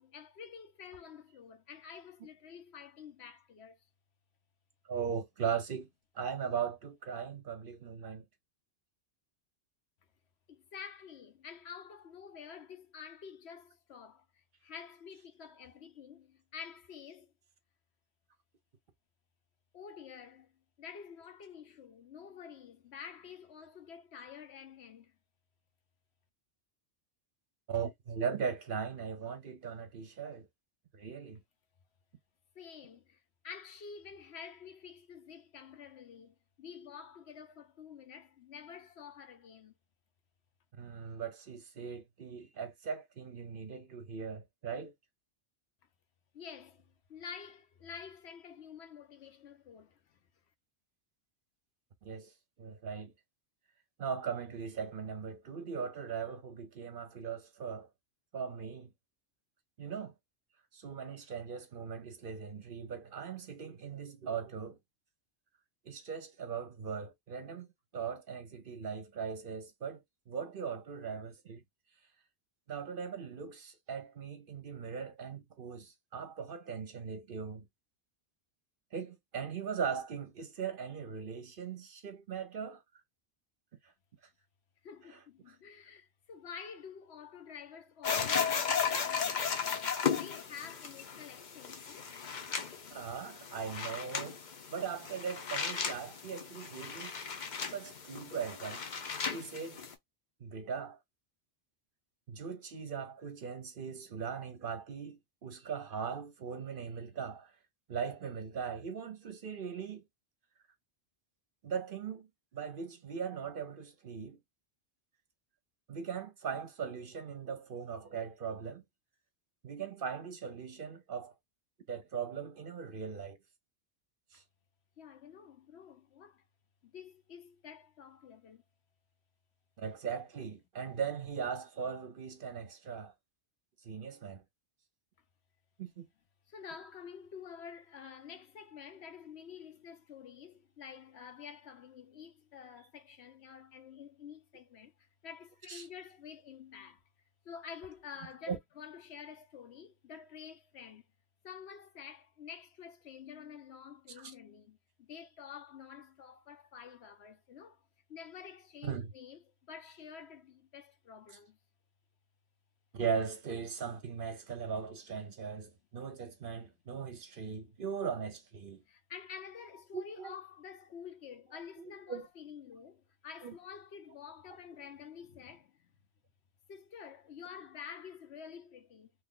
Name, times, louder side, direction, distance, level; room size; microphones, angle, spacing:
voice 1, 0.0-3.8 10.5-17.3 19.7-25.2 32.5-39.8 46.3-50.2 84.8-89.9 90.2-92.1 125.0-126.4 126.8-128.6 136.5-147.0 147.4-151.1 151.4-157.8 158.1-161.6 168.9-175.9 176.7-179.1, left 7 dB, 70° left, 1.0 m, -49 dB
voice 2, 4.8-5.9 6.1-8.2 27.7-30.5 30.9-31.4 40.8-44.9 52.0-52.3 52.6-53.1 54.0-57.9 58.3-58.9 59.8-60.1 60.7-64.8 65.9-67.7 67.9-71.6 72.7-77.6 78.9-82.8 85.5-85.6 92.9-94.4 94.7-97.1 97.6-98.8 99.3-99.8 100.4-101.0 102.3-107.5 107.9-110.0 111.6-114.4 115.9-118.8 119.6-121.3 121.9-123.4 124.3-124.4 129.8-133.1 133.8-134.4 135.8-136.1 145.7-145.9 148.5-148.6 154.2-154.3 158.8-159.1 162.9-168.8 169.9-170.3 171.8-172.3 173.4-173.5, right 6 dB, 55° right, 0.8 m, -39 dB
sound 1, 88.0-99.9, left 6 dB, 50° left, 0.8 m, -36 dB
3.0 x 2.4 x 3.7 m
omnidirectional pair, 1.1 m